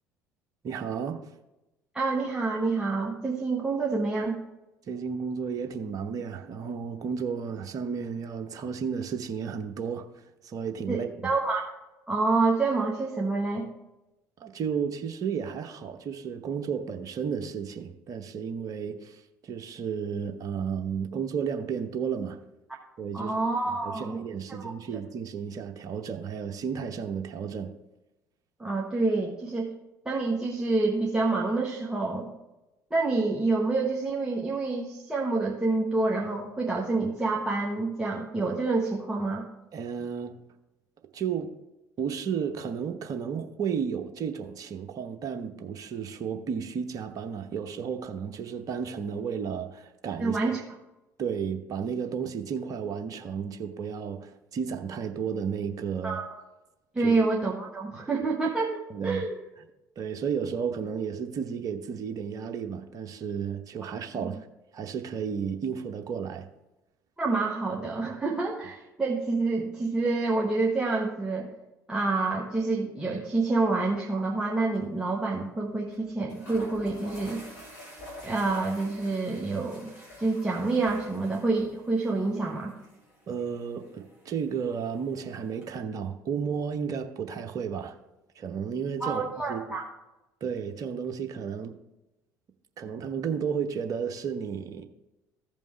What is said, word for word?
你好，啊，你好，你好，最近工作怎么样？最近工作也挺忙的呀，然后工作上面要操心的事情也很多，所以挺累是在的。忙哦，在忙些什么嘞？就其实也还好，就是工作本身的事情，但是因为就是嗯工作量变多了嘛，所以就是还需要一哦，点时间去进行一下调整，还有心态上的调整。啊，对，就是当你就是比较忙的时候，那你有没有就是因为因为项目的增多，然后会导致你加班，这样有这种情况吗？嗯，就不是可能可能会有这种情况，但不是说必须加班啊。有时候可能就是单纯的为了赶一下，要完成。对，把那个东西尽快完成，就不要积攒太多的那个，就对，我懂，我懂。对对，所以有时候可能也是自己给自己一点压力嘛，但是就还好，还是可以应付得过来。那蛮好的。那其实其实我觉得这样子啊，就是有提前完成的话，那你老板会不会提前会不会就是啊，就是有就是奖励啊什么的，会会受影响吗？呃，这个目前还没看到，估摸应该不太会吧？可能因为这种哦，这样子东西，对，这种东西可能可能他们更多会觉得是你，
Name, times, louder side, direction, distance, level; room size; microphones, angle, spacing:
voice 1, 0.6-1.3 4.9-11.3 14.4-22.4 23.0-23.4 23.8-27.7 39.7-40.3 41.1-41.5 42.0-50.4 51.2-56.2 57.0-57.2 58.9-59.2 60.0-64.4 64.7-66.5 83.3-88.0 88.4-89.2 89.5-89.8 90.4-91.8 92.8-94.8, right 6 dB, 45° right, 0.9 m, -33 dB
voice 2, 1.9-4.4 10.9-11.7 12.1-13.7 22.7-22.8 23.1-24.2 24.5-24.7 28.6-29.7 30.0-32.3 32.9-39.5 50.2-50.6 56.0-56.4 56.9-59.4 64.2-64.3 67.2-71.5 71.9-77.4 78.2-79.9 80.2-82.7 89.0-89.9, right 3 dB, 10° right, 1.3 m, -27 dB
sound 1, 74.2-74.5 74.7-74.8 75.9-76.0 76.3-85.7, equal, 75° left, 3.1 m, -48 dB
14.5 x 5.3 x 3.3 m
figure-of-eight pair, 60°, 9 cm